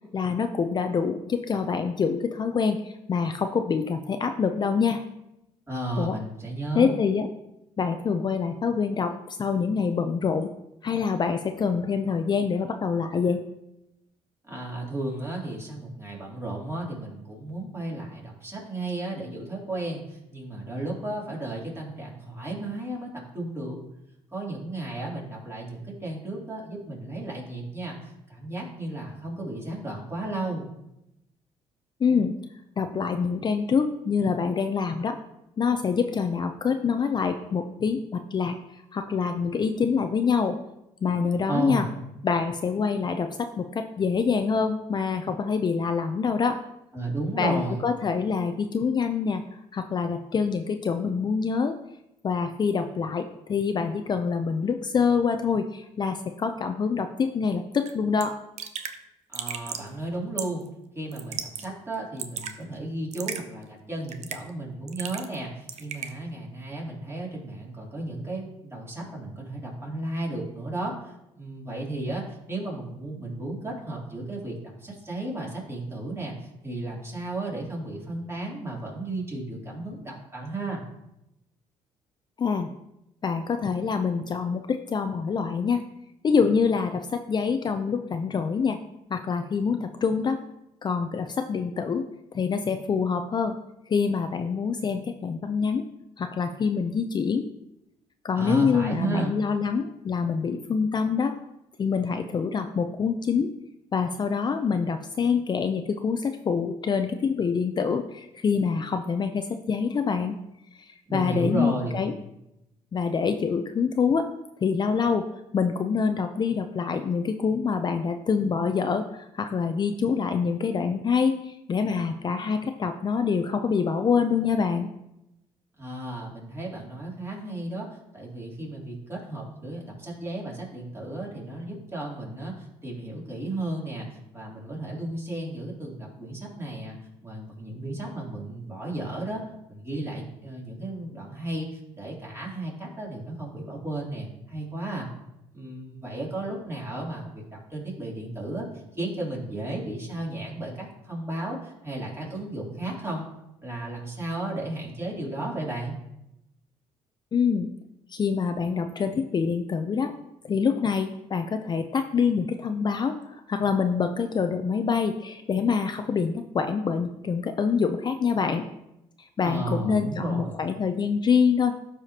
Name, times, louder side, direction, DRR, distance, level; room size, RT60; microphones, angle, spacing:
voice 1, 0.1-5.0 6.0-6.1 6.8-7.3 7.8-10.5 10.8-13.4 32.0-32.3 32.8-35.2 35.6-40.6 41.0-41.9 42.2-46.6 47.4-49.4 49.7-51.8 52.2-58.3 82.4-82.7 83.2-85.8 86.2-88.8 89.1-90.4 90.8-92.0 92.3-93.5 93.9-95.8 96.2-97.5 98.2-101.3 101.8-103.5 103.9-110.4 110.7-112.1 112.9-114.3 114.6-115.3 115.5-124.9 157.3-157.7 158.1-160.1 160.4-168.7 169.2-171.7, left 5 dB, 35° left, 7 dB, 0.5 m, -26 dB
voice 2, 5.7-6.9 14.4-23.8 24.3-30.7 41.5-41.9 46.9-47.8 59.3-60.6 60.9-80.8 98.3-99.4 111.1-112.0 125.8-139.4 139.7-145.1 145.5-148.7 149.0-153.3 153.6-156.0 169.4-170.6, right 2 dB, 20° right, -3 dB, 2.9 m, -34 dB
Raindrop / Drip, 57.9-58.0 58.2-58.3 58.6-59.0 59.3-59.9 60.4-60.7 61.1-61.7 61.9-62.5 63.1-63.4 64.1-64.5 64.9-65.4 65.7-66.1, right 8 dB, 65° right, 0.7 m, -35 dB
12.0 x 4.9 x 2.8 m, 0.87 s
cardioid pair, 80°, 12 cm